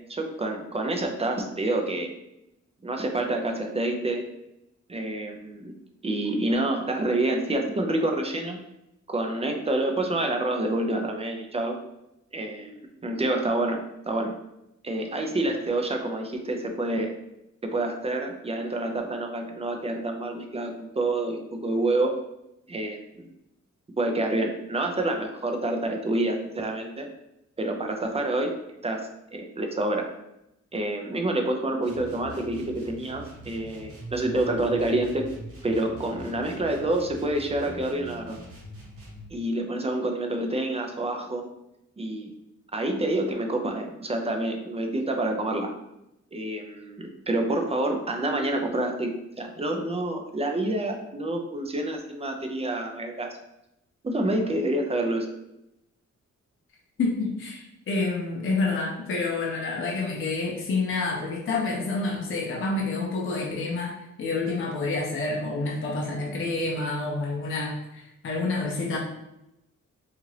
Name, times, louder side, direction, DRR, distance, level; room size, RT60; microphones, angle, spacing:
voice 1, 0.0-2.1 2.8-4.2 4.9-5.7 6.0-8.6 9.1-11.8 12.3-14.3 14.8-17.1 17.6-22.1 22.7-23.3 24.0-27.1 27.6-28.5 28.8-30.1 30.7-35.3 35.6-38.4 39.3-41.4 42.0-42.3 42.7-45.7 46.3-49.1 49.4-53.3 54.0-55.3, right 2 dB, 20° right, 3 dB, 0.4 m, -28 dB
sound 1, 31.8-39.3, right 1 dB, 50° right, 0.9 m, -43 dB
voice 2, 57.0-69.0, left 3 dB, 45° left, -2 dB, 0.6 m, -28 dB
2.8 x 2.4 x 3.1 m, 0.86 s
wide cardioid pair, 130°, 30 cm